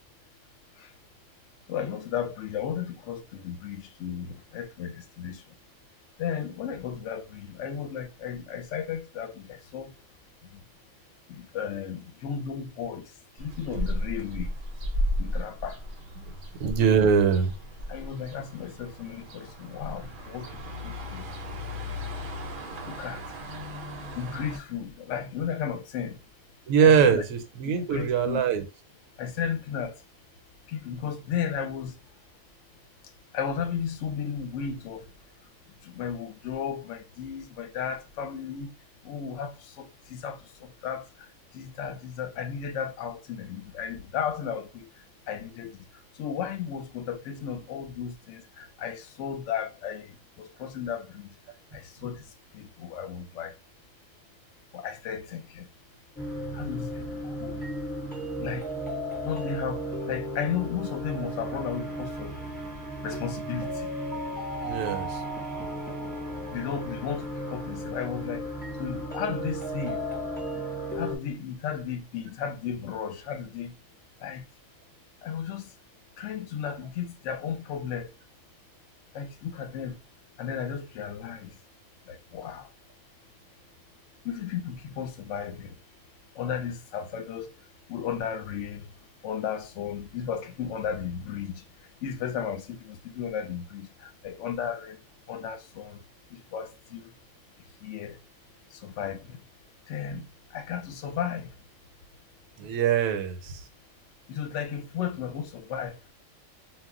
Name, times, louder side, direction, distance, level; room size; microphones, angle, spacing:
voice 1, 1.7-5.6 6.2-9.9 10.4-10.6 11.3-14.5 15.2-15.8 17.9-21.3 22.8-23.2 24.1-26.2 26.8-27.2 27.6-28.4 29.2-30.0 30.7-32.0 33.3-35.1 35.8-38.7 39.0-45.9 46.1-51.4 51.7-53.6 54.7-55.7 56.5-57.6 58.4-58.6 59.2-62.4 63.0-63.9 66.5-68.5 68.8-70.0 70.9-73.7 74.2-74.4 75.2-75.7 76.2-78.1 79.1-80.0 80.4-81.6 82.1-82.7 84.2-85.8 86.3-87.5 87.9-88.9 89.2-95.0 95.3-96.0 96.3-97.1 97.8-98.2 98.7-99.4 99.9-101.5 104.3-106.0, left 8 dB, 70° left, 0.9 m, -34 dB
sound 1, 13.4-24.6, left 1 dB, 50° right, 0.6 m, -35 dB
voice 2, 16.6-17.5 26.7-28.6 64.6-65.2 102.6-103.6, right 7 dB, 75° right, 1.0 m, -22 dB
sound 2, 56.2-71.2, right 1 dB, 10° left, 0.4 m, -34 dB
2.3 x 2.1 x 3.6 m
omnidirectional pair, 1.4 m